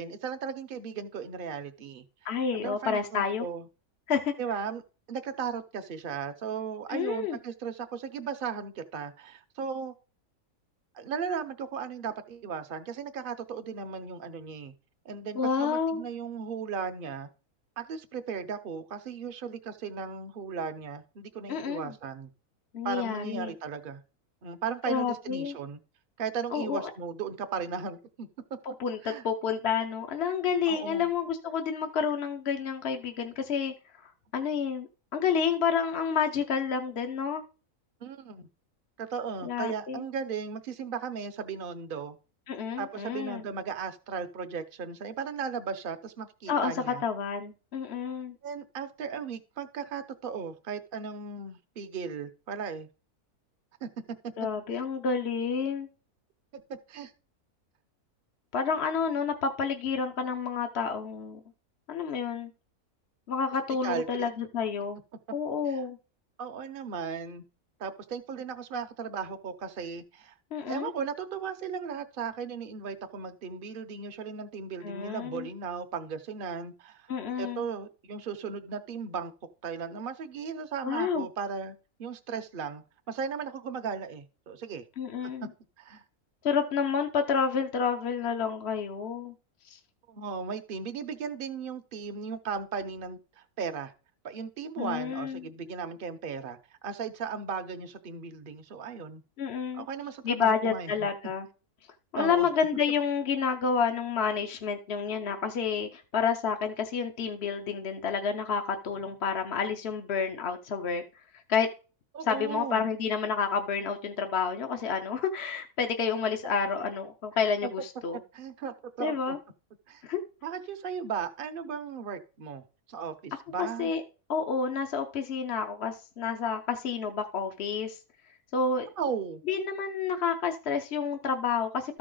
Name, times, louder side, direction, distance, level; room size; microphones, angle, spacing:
voice 1, 0.0-2.0 2.5-3.7 4.4-4.8 5.1-9.9 10.9-14.7 15.0-17.3 17.8-22.3 22.8-24.0 24.4-25.8 26.2-28.3 29.0-29.2 30.7-31.1 38.0-38.5 39.0-42.2 42.8-47.0 48.4-52.9 53.8-53.9 56.9-57.1 63.8-64.3 65.7-65.8 66.4-67.4 67.8-70.3 70.6-77.1 77.4-79.3 79.6-84.8 85.4-85.5 85.8-86.0 90.1-93.9 94.2-99.2 99.7-101.1 102.2-102.5 112.1-112.9 117.6-117.7 118.1-119.4 119.9-120.0 120.4-123.9 129.0-129.4, right 6 dB, 45° right, 0.8 m, -36 dB
voice 2, 2.2-3.5 4.1-4.3 6.9-7.4 15.4-16.0 21.5-21.9 22.7-23.5 24.9-25.6 26.5-26.9 28.8-33.7 34.0-37.4 39.4-40.0 42.5-43.4 46.5-46.7 47.0-48.3 54.4-55.9 58.5-61.4 61.9-62.5 63.3-65.0 65.3-66.0 70.5-70.9 74.8-75.5 77.1-77.7 80.8-81.3 85.0-85.5 86.4-89.3 89.6-89.8 94.8-95.4 99.4-99.9 100.2-101.5 102.1-111.0 111.5-111.7 112.3-118.2 119.0-119.4 120.0-120.2 123.6-124.0 124.3-128.0 128.5-128.9 129.5-132.0, left 6 dB, 50° left, 0.9 m, -29 dB
13.0 x 4.9 x 3.8 m
omnidirectional pair, 1.6 m